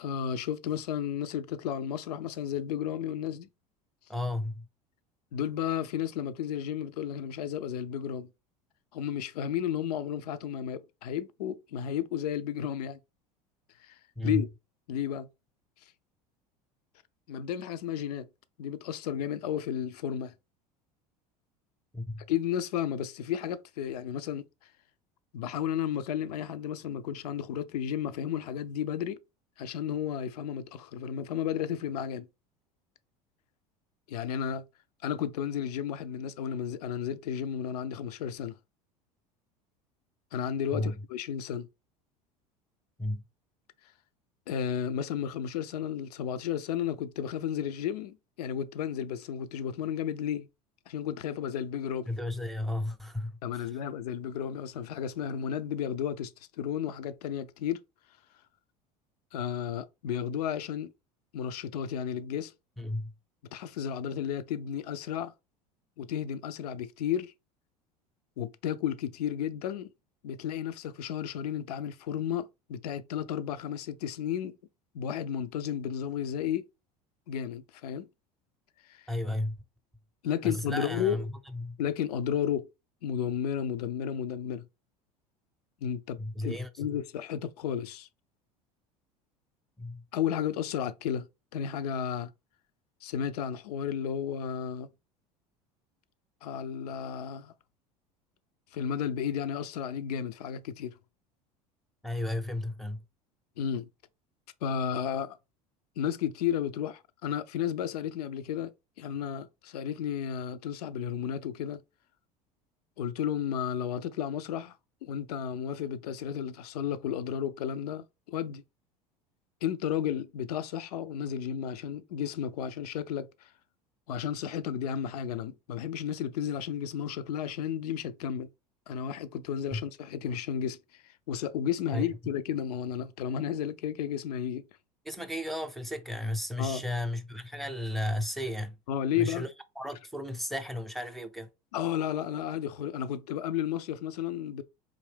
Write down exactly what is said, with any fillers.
آه شفت مثلا الناس اللي بتطلع على المسرح مثلا زي البيج رامي والناس دي. اه. دول بقى في ناس لما بتنزل الجيم بتقول لك انا مش عايز ابقى زي البيج رامي. هم مش فاهمين ان هم عمرهم في حياتهم ما ما هيبقوا ما هيبقوا زي البيج رامي يعني. ليه؟ مم. ليه بقى؟ مبدئيا في حاجه اسمها جينات، دي بتاثر جامد قوي في الفورمه. اكيد الناس فاهمه، بس في حاجات في يعني مثلا بحاول انا لما اكلم اي حد مثلا ما يكونش عنده خبرات في الجيم افهمه الحاجات دي بدري، عشان هو يفهمها متاخر، فلما يفهمها بدري هتفرق معاه جامد. يعني انا انا كنت بنزل الجيم، واحد من الناس اول ما نزل... انا نزلت الجيم من وانا عندي خمستاشر سنه. انا عندي دلوقتي مم. واحد وعشرين سنه. مم. آه مثلا من خمستاشر سنه ل سبعتاشر سنه انا كنت بخاف انزل الجيم، يعني كنت بنزل بس ما كنتش بتمرن جامد. ليه؟ عشان كنت خايف ابقى زي البيج رامي. انت مش زي اه. طب انا ازاي ابقى زي البيج رامي؟ اصلا في حاجه اسمها هرمونات دي بياخدوها، تستوستيرون وحاجات تانية كتير. آه بياخدوها عشان منشطات يعني للجسم، مم. بتحفز العضلات اللي هي تبني اسرع وتهدم اسرع بكتير، وبتاكل كتير جدا. بتلاقي نفسك في شهر شهرين انت عامل فورمه بتاعت تلاتة اربعة خمسة ستة سنين، بواحد منتظم بنظام غذائي جامد، فاهم؟ ايوه ايوه. لكن بس لا يعني اضراره المفروض. لكن اضراره مدمره مدمره مدمره. انت زي ايه مثلا؟ بتنزل صحتك خالص. اول حاجه بتاثر على الكلى. تاني حاجه سمعت عن حوار اللي هو على في المدى البعيد يعني يأثر عليك جامد في حاجات كتير. ايوه ايوه فهمتك فعلا. امم ف ناس كتيرة بتروح. انا في ناس بقى سألتني قبل كده، يعني انا سألتني آه، تنصح بالهرمونات وكده. قلت لهم آه، لو هتطلع مسرح وانت موافق بالتأثيرات اللي تحصل لك والاضرار والكلام ده، ودي. انت راجل بتاع صحة ونازل جيم عشان جسمك وعشان شكلك وعشان صحتك، دي اهم حاجة. انا ما بحبش الناس اللي بتنزل عشان جسمها وشكلها، عشان دي مش هتكمل. انا واحد كنت بنزل عشان صحتي مش عشان جسمي. وس... وجسمي هيجي ايوه. كده كده، ما هو انا لا- طالما انا نازل كده كده جسمي هيجي. جسمك هيجي اه في السكه يعني، بس مش اه مش بيبقى الحاجه الاساسيه يعني. اه ليه مش اللي بقى؟ هو حوارات فورمه الساحل ومش عارف ايه وكده. اه لا لا لا عادي خل... انا كنت بقى قبل المصيف مثلا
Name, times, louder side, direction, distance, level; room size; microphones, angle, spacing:
voice 1, 0.0-3.5 5.3-8.3 8.9-13.0 13.8-14.5 14.9-15.3 17.3-18.3 18.6-20.3 22.3-24.5 25.3-29.2 29.6-32.3 34.1-34.6 35.0-38.6 40.3-41.7 44.5-50.5 50.9-52.1 53.4-56.3 56.6-57.8 59.3-60.9 61.3-62.5 63.5-65.3 66.0-67.3 68.4-69.9 70.2-74.6 74.9-76.6 77.3-78.1 78.9-79.1 80.2-81.2 81.8-82.7 83.0-84.7 85.8-88.1 90.1-91.3 91.5-92.3 93.0-94.9 96.4-97.5 98.7-100.9 103.6-103.9 104.6-105.4 106.0-111.8 113.0-114.8 115.0-118.6 119.6-123.5 124.1-128.5 128.9-134.7 136.6-136.8 138.9-139.4 141.7-144.6, left 9 dB, 80° left, 0.5 m, -33 dB
voice 2, 4.1-4.7 14.2-14.4 21.9-22.3 40.7-41.0 43.0-43.2 52.1-53.7 62.8-63.1 79.1-79.6 80.4-81.8 86.2-86.9 89.8-90.0 102.0-103.0 129.7-129.8 131.9-132.1 135.1-138.8 139.1-139.5 139.8-141.5, left 1 dB, ahead, 0.5 m, -34 dB
3.7 x 2.7 x 3.2 m
hypercardioid pair, 80°, 20 cm